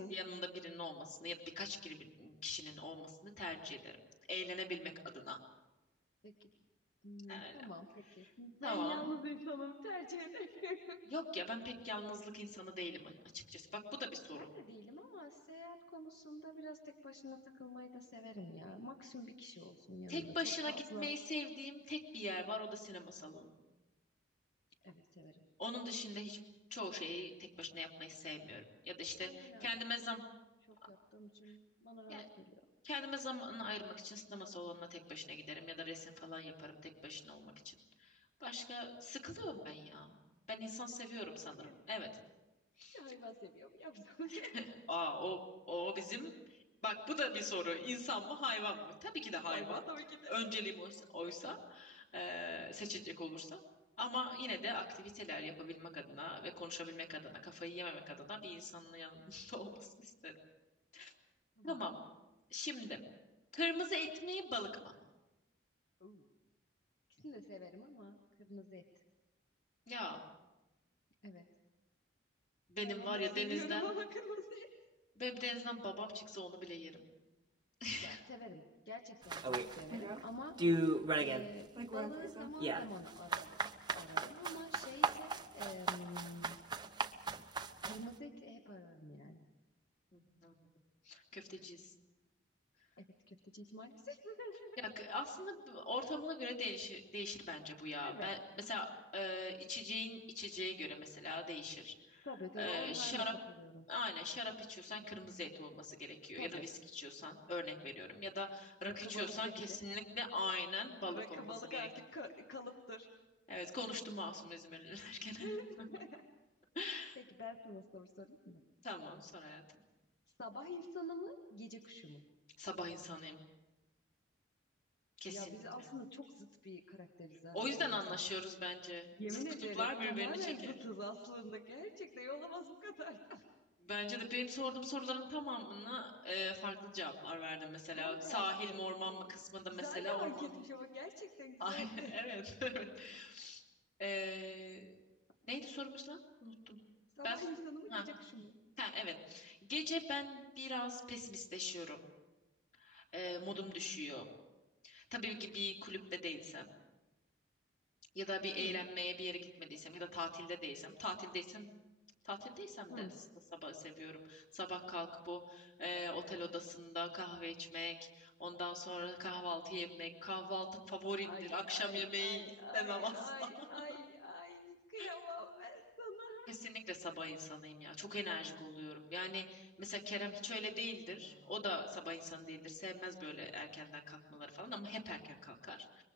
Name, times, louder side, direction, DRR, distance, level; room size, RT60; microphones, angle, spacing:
voice 1, 0.0-3.9 4.3-5.4 7.3-7.6 8.6-9.1 11.1-14.5 20.1-23.5 25.6-26.4 26.7-27.3 27.6-30.2 32.1-32.2 32.8-40.2 40.5-42.1 42.8-43.0 44.3-45.4 45.7-49.8 50.3-53.6 54.0-60.3 60.9-61.1 61.6-62.0 62.5-63.0 63.5-64.9 69.9-70.2 72.7-73.9 75.1-77.0 77.8-78.2 90.1-90.5 91.0-91.9 94.9-102.3 102.6-103.3 103.9-111.4 111.7-111.9 113.5-115.8 116.7-117.2 118.8-119.8 122.6-123.4 125.2-125.9 127.5-129.4 129.7-130.7 133.8-140.5 141.6-143.6 144.0-145.0 145.5-146.8 147.2-147.4 147.9-148.1 148.8-152.0 152.8-154.3 154.8-156.7 158.1-161.7 162.2-163.1 163.5-172.4 172.7-173.1 173.4-173.8 175.0-175.1 176.5-186.0, left 2 dB, 45° left, 0 dB, 3.4 m, -43 dB
voice 2, 7.0-11.0 14.3-20.3 20.6-21.1 24.8-25.4 29.2-29.7 30.9-32.2 41.6-41.8 42.9-44.5 49.5-50.3 61.6-61.9 66.0-66.3 67.2-68.8 71.2-71.4 72.8-74.7 78.0-80.5 81.1-81.7 81.9-83.6 83.9-86.5 87.8-89.4 93.0-94.8 98.0-98.3 102.2-103.2 103.6-103.9 106.4-106.6 108.8-109.8 111.1-113.1 115.4-116.2 117.1-118.6 120.4-122.2 125.3-128.2 129.2-133.4 137.9-139.3 139.7-142.1 147.2-148.5 158.6-158.8 162.9-163.1 171.2-176.5 180.1-180.7 181.1-181.5, left 1 dB, 60° left, 2 dB, 1.7 m, -47 dB
sound 1, 79.3-80.2 80.6-81.5 81.8-88.0, right 2 dB, 25° right, 0.8 m, -36 dB
26.5 x 23.0 x 5.1 m, 1.0 s
head